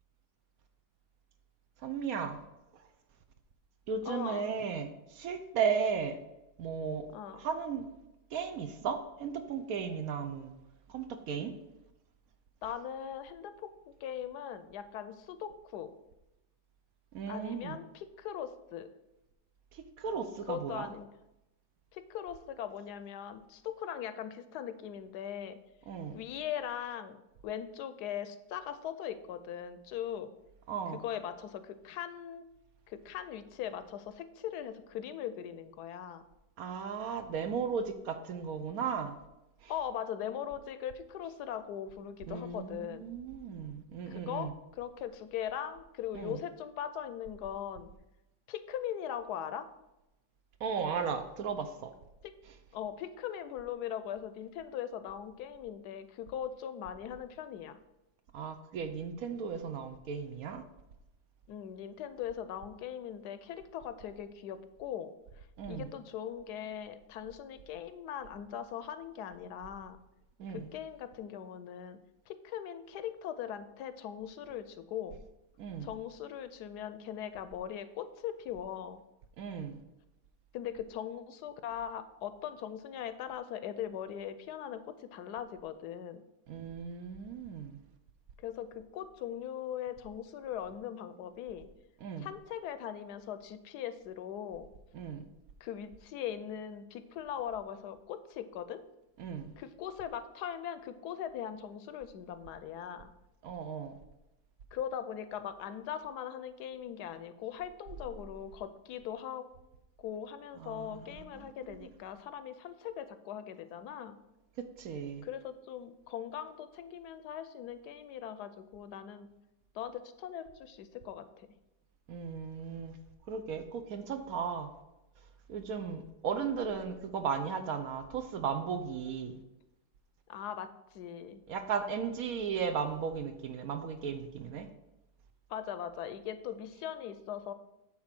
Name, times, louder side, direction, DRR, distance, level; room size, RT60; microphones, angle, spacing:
voice 1, 1.8-2.4 2.7-2.9 3.9-6.2 6.6-7.1 7.3-7.9 8.3-10.5 10.9-11.5 17.1-17.8 19.7-20.9 25.9-26.2 30.7-31.0 36.6-39.2 39.6-39.7 42.3-44.5 46.1-46.4 50.6-51.9 52.4-52.6 58.3-60.6 65.6-65.9 70.4-70.7 75.6-75.9 79.4-79.8 86.5-87.8 92.0-92.3 94.9-95.2 99.2-99.5 103.4-104.0 110.6-111.8 114.6-115.2 122.1-123.0 123.3-124.7 125.5-129.4 131.5-134.7, right 6 dB, 65° right, 9 dB, 1.0 m, -36 dB
voice 2, 4.1-4.4 7.1-7.4 12.6-13.5 14.0-15.9 17.3-18.9 20.5-21.1 21.9-25.6 26.1-27.2 27.4-30.4 31.0-32.4 32.9-36.2 39.7-43.1 44.1-44.5 44.8-47.9 48.5-49.7 52.2-52.3 52.7-57.8 61.5-65.1 65.7-70.0 70.5-72.0 72.3-75.2 75.8-79.0 80.5-86.2 88.4-91.7 92.2-94.7 95.6-98.8 99.6-103.1 104.7-109.5 110.0-114.2 115.2-119.3 119.7-121.5 130.3-130.7 130.9-131.4 135.5-137.5, left 9 dB, 80° left, 12 dB, 1.1 m, -40 dB
8.8 x 3.8 x 5.9 m, 0.92 s
omnidirectional pair, 1.8 m